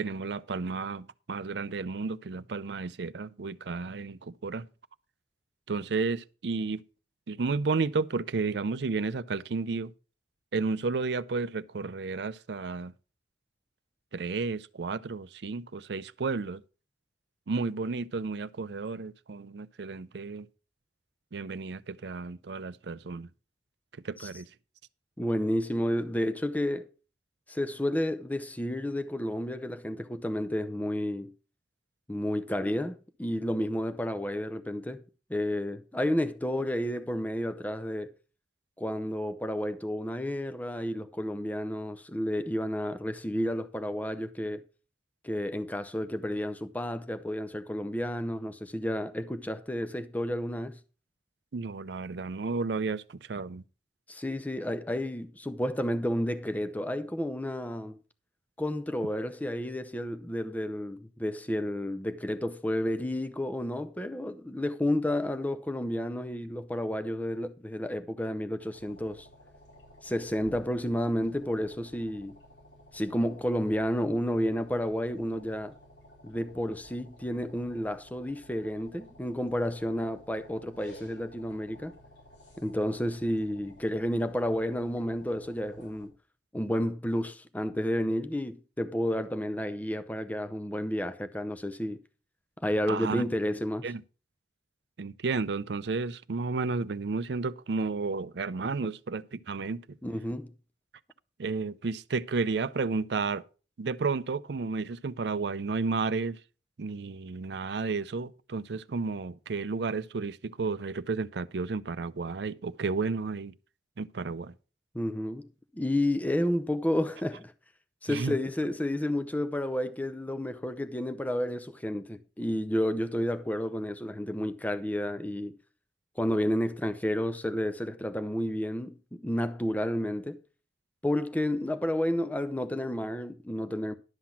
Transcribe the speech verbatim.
Tenemos la palma más grande del mundo, que es la Palma de Cera, ubicada en Copora. Entonces, y es muy bonito porque, digamos, si vienes acá al Quindío, en un solo día puedes recorrer hasta tres, cuatro, cinco, seis pueblos muy bonitos, muy acogedores, con una excelente bienvenida que te dan todas las personas. ¿Qué te parece? Buenísimo. De de hecho que se suele decir de Colombia que la gente justamente es muy, muy cálida y lo mismo de Paraguay de repente. Eh, hay una historia ahí de por medio atrás de cuando Paraguay tuvo una guerra y los colombianos le iban a recibir a los paraguayos que, que en caso de que perdieran su patria podían ser colombianos. No sé si ya escuchaste esa historia alguna vez. No, la verdad no lo había escuchado. Sí, sí, hay, hay supuestamente un decreto, hay como una controversia ahí de si el, del- del- de si el decreto fue verídico o no, pero le junta a los colombianos y los paraguayos desde la, desde la época de mil ochocientos sesenta aproximadamente, por eso si, si como colombiano uno viene a Paraguay, uno ya de por sí tiene un lazo diferente en comparación a pa- otros países de Latinoamérica. Entonces, si querés venir a Paraguay en algún momento, eso ya es un, un buen plus antes de venir y te puedo dar también la guía para que hagas un buen viaje acá. No sé si hay algo que te Ah, interese más. en- entiendo. Entonces, más o menos venimos siendo como hermanos prácticamente. Ujú. Eh, pues te quería preguntar, de pronto, como me dices que en Paraguay no hay mares ni nada de eso, entonces, como qué lugares turísticos hay representativos en Paraguay o qué bueno hay en Paraguay. Ujú. Y es un poco, se, se dice, se dice mucho de Paraguay que lo mejor que tiene para ver es su gente. Y yo, yo estoy de acuerdo con eso, la gente es muy cálida y cuando vienen extranjeros se les, se les trata muy bien, naturalmente. Porque a Paraguay no- al no tener mar, no tener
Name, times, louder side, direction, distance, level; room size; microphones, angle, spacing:
voice 1, 0.0-4.7 5.7-6.8 7.3-9.9 10.5-12.9 14.1-16.6 17.5-20.5 21.3-23.3 24.0-24.5 51.5-53.6 92.9-93.2 93.8-94.0 95.0-99.8 101.4-103.4 103.8-106.4 106.8-113.5 114.0-114.5 118.1-118.4, right 4 dB, 70° right, 0.5 m, -32 dB
voice 2, 25.2-26.9 27.5-31.3 32.1-35.0 35.3-38.1 38.8-44.6 45.2-50.8 54.1-58.0 58.6-69.3 70.0-72.4 72.9-75.7 76.2-81.9 82.6-86.1 86.5-92.0 92.6-93.9 100.0-100.5 114.9-115.5 115.7-117.5 118.0-125.6 126.2-130.4 131.0-133.9, left 1 dB, 10° left, 0.6 m, -31 dB
sound 1, 68.6-86.1, equal, 75° left, 4.5 m, -55 dB
11.5 x 5.9 x 5.8 m
head